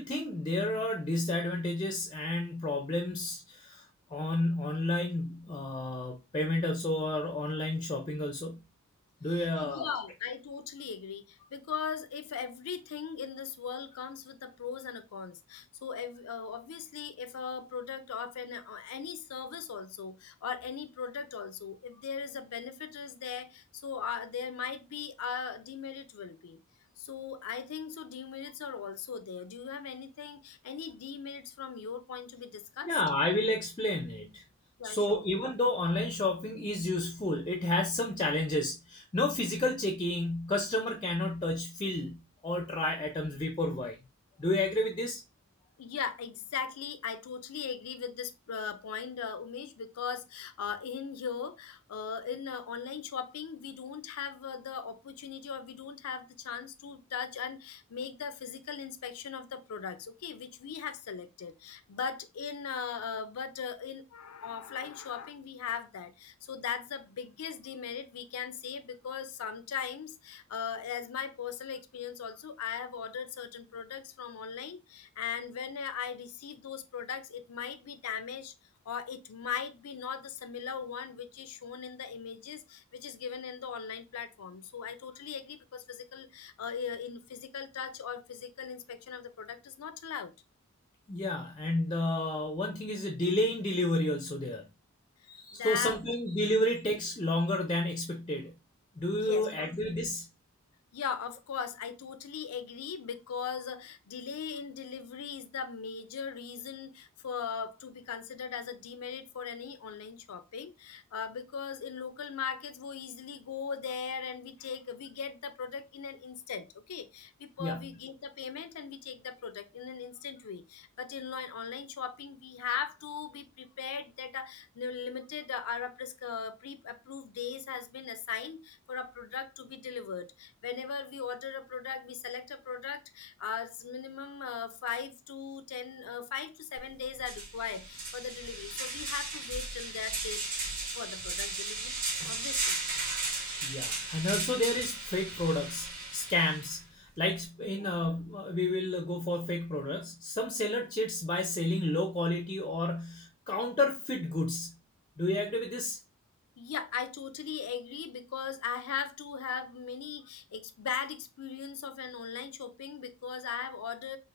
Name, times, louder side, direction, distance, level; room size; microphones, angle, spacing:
voice 1, 0.0-3.9 4.1-8.6 9.2-9.9 32.8-34.4 34.8-44.0 44.4-45.2 91.1-94.7 95.3-98.6 99.0-100.3 117.6-118.0 143.6-154.8 155.2-156.0, left 2 dB, 20° left, 0.4 m, -31 dB
voice 2, 9.3-26.6 27.0-32.9 34.8-35.3 45.8-78.5 78.9-90.3 95.5-96.1 96.6-96.7 99.1-99.7 100.9-141.9 142.3-142.8 147.6-147.9 156.6-164.2, left 7 dB, 85° left, 0.4 m, -39 dB
medium pull, 136.8-136.9 137.2-146.8, right 3 dB, 40° right, 1.2 m, -36 dB
4.6 x 2.5 x 2.4 m
head